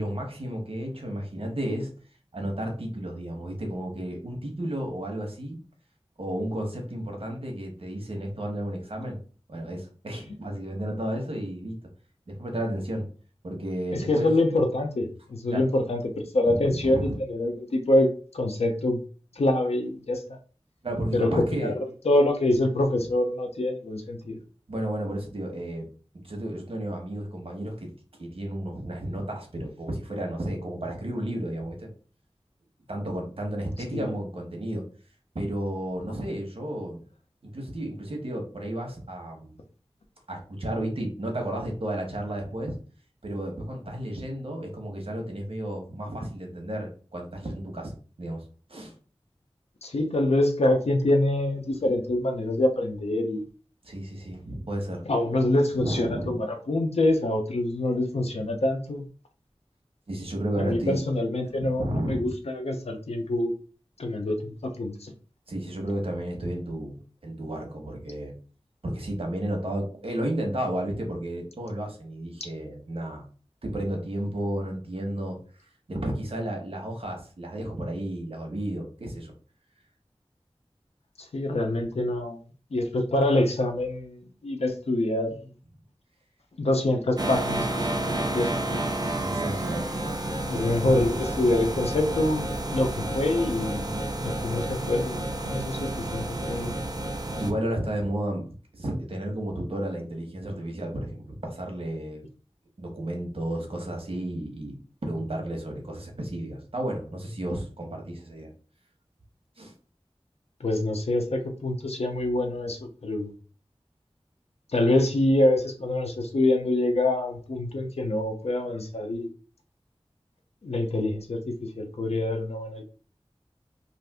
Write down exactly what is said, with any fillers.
Lo máximo que he hecho, imagínate, es anotar títulos, digamos, ¿viste? Como que un título o algo así, o un concepto importante que te dicen esto anda en un examen. Bueno, eso, básicamente era todo eso y listo. Después prestar atención, porque... Es que eso es lo importante, eso claro. es lo importante, prestar atención y tener algún tipo de concepto clave y ya está. Claro, porque Pero porque que... todo lo que dice el profesor no tiene ningún sentido. Bueno, bueno, por eso, tío, eh, yo, tengo, yo tengo amigos y compañeros que, que tienen unos, unas notas, pero como si fuera, no sé, como para escribir un libro, digamos, ¿viste? Tanto, tanto en estética sí. como en contenido. Pero, no sé, yo, incluso, tío, inclusive, tío, por ahí vas a, a escuchar, ¿viste? Y no te acordás de toda la charla después, pero después cuando estás leyendo, es como que ya lo tenés medio más fácil de entender cuando estás en tu casa, digamos. Sí, tal vez cada quien tiene diferentes maneras de aprender y sí, sí, sí, puede ser. A unos les funciona tomar apuntes, a otros no les funciona tanto. Sí, sí, yo creo que a mí estoy... personalmente no, no me gusta gastar tiempo tomando apuntes. Sí, sí, yo creo que también estoy en tu, en tu barco, porque, porque sí, también he notado, eh, lo he intentado igual, ¿viste? Porque todos lo hacen y dije, nada, estoy perdiendo tiempo, no entiendo. Después quizás la, las hojas las dejo por ahí y las olvido, qué sé yo. Sí, realmente no. Y después para el examen ir a estudiar doscientas páginas. Es mejor estudiar el concepto, lo que fue y lo que no se fue. Eso es Igual ahora está de moda tener como tutora la inteligencia artificial, por ejemplo. Pasarle documentos, cosas así y preguntarle sobre cosas específicas. Está bueno, no sé si vos compartís esa idea. Pues no sé hasta qué punto sea muy bueno eso, pero tal vez sí, a veces cuando uno está estudiando llega a un punto en que no puede avanzar y la inteligencia artificial podría dar una buena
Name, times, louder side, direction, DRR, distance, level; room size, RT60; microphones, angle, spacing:
voice 1, 0.0-1.9 2.3-5.6 6.2-9.2 9.5-11.9 12.3-13.1 13.4-14.3 15.5-15.6 16.5-17.2 20.8-21.7 24.7-25.9 26.1-27.9 28.2-31.9 32.9-34.8 35.3-37.0 37.4-39.6 40.3-42.7 43.2-48.4 48.7-48.9 53.8-55.0 55.8-56.4 60.1-61.0 61.8-62.3 65.5-67.0 67.2-68.3 68.8-73.2 73.6-75.4 75.9-79.3 89.2-89.9 97.4-98.5 98.7-102.3 102.8-104.8 105.0-108.5 109.6-109.7, right 1 dB, 65° right, 2 dB, 0.9 m, -32 dB
voice 2, 13.9-19.0 19.4-20.4 21.1-21.8 22.0-24.4 33.9-34.1 49.8-53.4 55.1-59.0 60.6-63.5 64.0-65.1 81.2-82.4 82.7-85.4 86.6-88.8 90.4-96.7 110.6-113.3 114.7-119.3 120.6-122.8, left 1 dB, 85° left, 4 dB, 0.6 m, -25 dB
sound 1, 87.2-97.5, right 1 dB, 40° right, 0.5 m, -30 dB
2.6 x 2.5 x 3.4 m, 0.39 s
wide cardioid pair, 55°, 10 cm